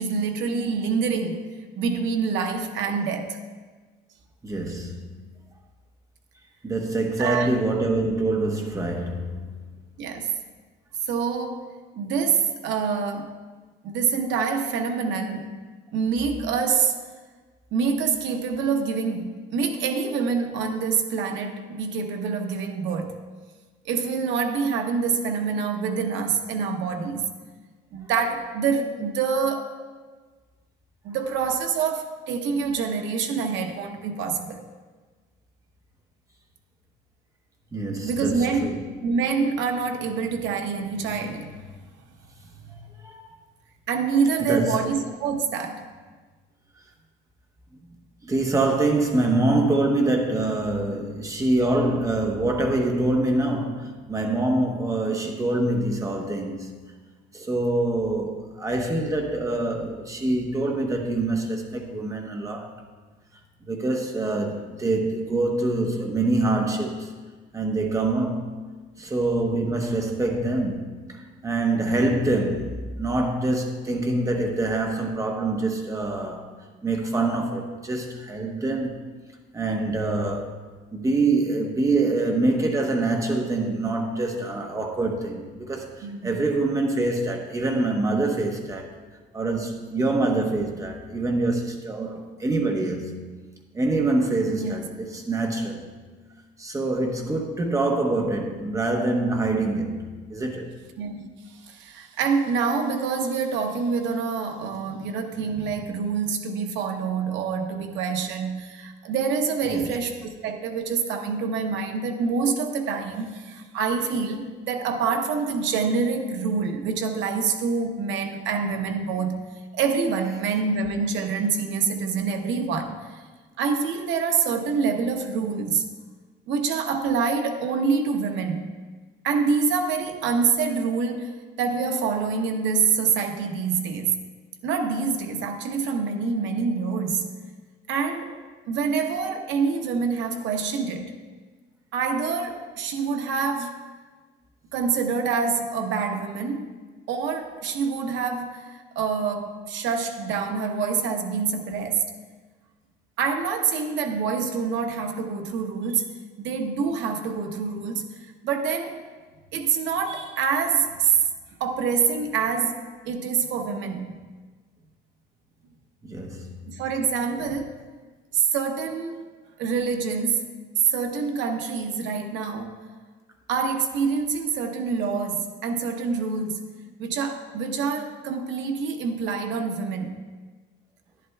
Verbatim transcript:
is literally lingering between life and death. Yes, that's exactly And whatever you told was right. yes, so this uh, this entire phenomenon make us make us capable of giving make any women on this planet be capable of giving birth. If we'll not be having this phenomena within us in our bodies, that the the the process of taking your generation ahead won't be possible, Yes, because that's men true. men are not able to carry any child, and neither their That's body supports that. these all things my mom told me that uh, she all uh, whatever you told me now. My mom uh, she told me these all things. So I feel that uh, she told me that you must respect women a lot because uh, they go through so many hardships and they come up. So we must respect them and help them, not just thinking that if they have some problem, just uh, make fun of it. Just help them and uh, be be uh, make it as a natural thing, not just a awkward thing. Because every woman faced that. Even my mother faced that, or else your mother faced that. Even your sister or anybody else, anyone faces that. Yes. It's natural. So it's good to talk about it rather than hiding it, isn't it? Yeah. And now, because we are talking with on a uh, you know theme like rules to be followed or to be questioned, there is a very fresh Yes. perspective which is coming to my mind that most of the time I feel that apart from the generic rule which applies to men and women both, everyone, men, women, children, senior citizen, everyone, I feel there are certain level of rules which are applied only to women, and these are very unsaid rule that we are following in this society these days. Not these days, actually from many many years. And whenever any women have questioned it, either she would have considered as a bad woman, or she would have uh, shushed down, her voice has been suppressed. I'm not saying that boys do not have to go through rules. They do have to go through rules, but then it's not as oppressing as it is for women. Yes. For example, certain religions, certain countries right now are experiencing certain laws and certain rules which are which are completely implied on women.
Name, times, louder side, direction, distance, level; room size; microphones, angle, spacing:
voice 1, 0.0-1.5 1.8-3.4 7.2-7.5 10.0-10.3 11.0-13.3 13.8-15.6 15.9-16.9 17.7-23.2 23.8-27.3 27.9-29.8 31.0-34.6 38.0-41.7 43.9-45.9 86.0-86.4 94.5-94.8 101.0-123.2 123.6-125.9 126.5-128.8 129.2-134.2 134.6-137.4 137.9-138.4 138.7-141.1 141.9-143.8 144.7-146.7 147.1-152.0 153.2-156.1 156.4-159.0 159.5-161.2 161.6-162.8 163.1-164.2 166.7-167.8 168.3-169.3 169.6-170.5 170.8-172.8 173.5-176.7 177.0-180.2, right 5 dB, 80° right, 0.9 m, -26 dB
voice 2, 4.4-5.1 6.6-9.5 28.0-28.1 37.7-38.8 43.0-43.3 44.4-44.8 48.2-56.7 57.3-62.8 63.7-67.1 67.5-68.6 69.0-76.5 76.8-79.0 79.5-80.5 80.9-88.9 89.3-93.3 93.7-95.9 96.6-100.7 109.7-110.0 166.0-166.8, right 2 dB, 15° right, 0.9 m, -25 dB
11.0 x 10.5 x 2.2 m
cardioid pair, 145°, 19 cm